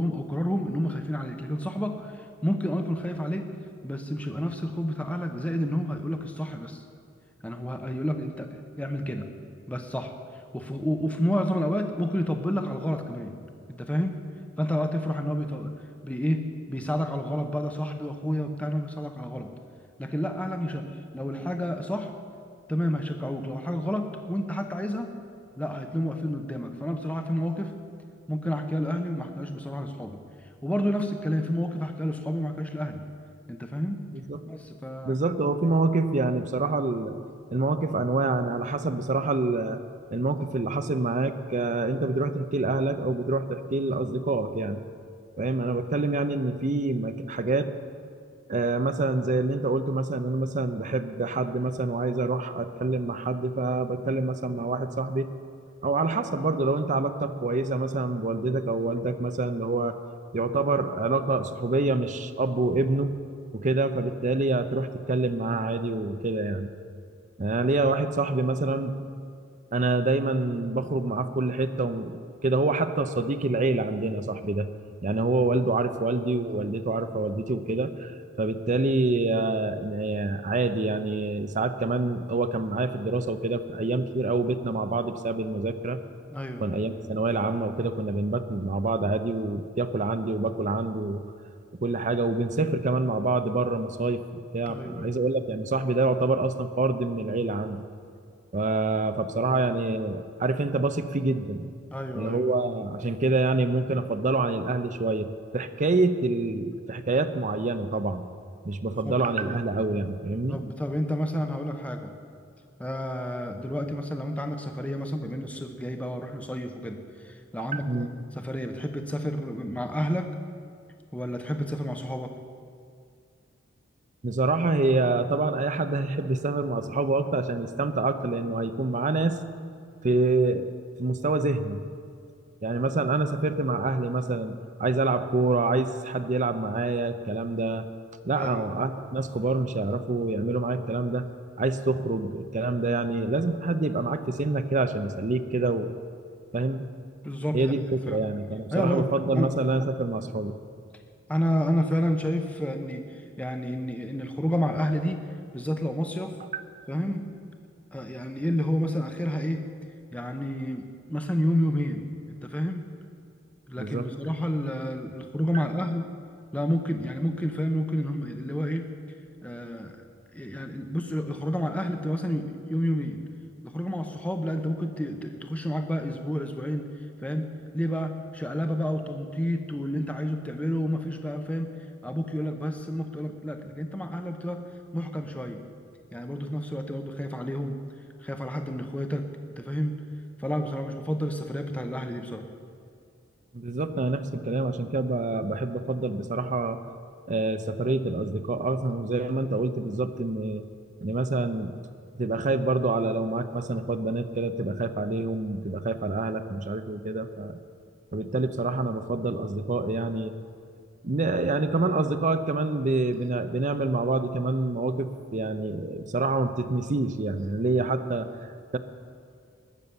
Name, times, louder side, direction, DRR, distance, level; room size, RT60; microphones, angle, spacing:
voice 1, 0.0-3.5 3.8-6.8 7.4-9.3 9.7-10.1 10.5-13.3 13.7-14.2 14.6-15.7 16.0-19.5 20.0-20.9 21.1-22.1 22.7-25.1 25.6-27.8 28.3-30.2 30.6-33.1 33.5-34.1 34.5-35.2 86.3-86.6 94.7-95.1 101.9-102.4 108.9-109.8 110.5-112.1 112.8-117.0 117.2-118.1 118.4-120.3 121.1-122.3 138.3-138.6 147.2-147.7 148.1-148.2 148.7-149.1 149.3-149.5 151.3-155.2 155.5-156.4 156.9-157.3 157.9-159.6 160.1-162.9 163.7-166.1 166.5-168.9 169.4-170.0 170.3-173.2 173.6-176.8 177.2-177.5 177.7-181.7 182.0-184.6 184.9-185.6 186.1-187.8 188.2-189.3 189.6-190.0 190.4-192.5, equal, 5° left, 5 dB, 0.9 m, -30 dB
voice 2, 35.1-37.1 37.5-39.8 40.1-44.8 45.4-47.7 48.5-55.3 55.8-59.9 60.3-63.1 63.5-66.7 67.4-68.9 69.7-74.7 75.0-78.1 78.4-86.0 86.6-91.2 91.8-94.2 94.5-97.8 98.5-101.7 102.1-105.3 105.5-108.2 108.6-110.6 117.6-118.1 124.2-129.4 130.0-130.7 131.0-131.8 132.6-137.9 138.2-141.3 141.6-145.9 146.5-146.8 147.5-147.8 148.1-150.6 156.5-156.6 163.8-164.1 193.5-196.8 197.3-200.6 201.0-201.8 202.2-207.6 208.1-210.3 211.0-218.8, right 3 dB, 40° right, 11 dB, 0.7 m, -26 dB
20.0 x 7.0 x 7.0 m, 2.2 s
head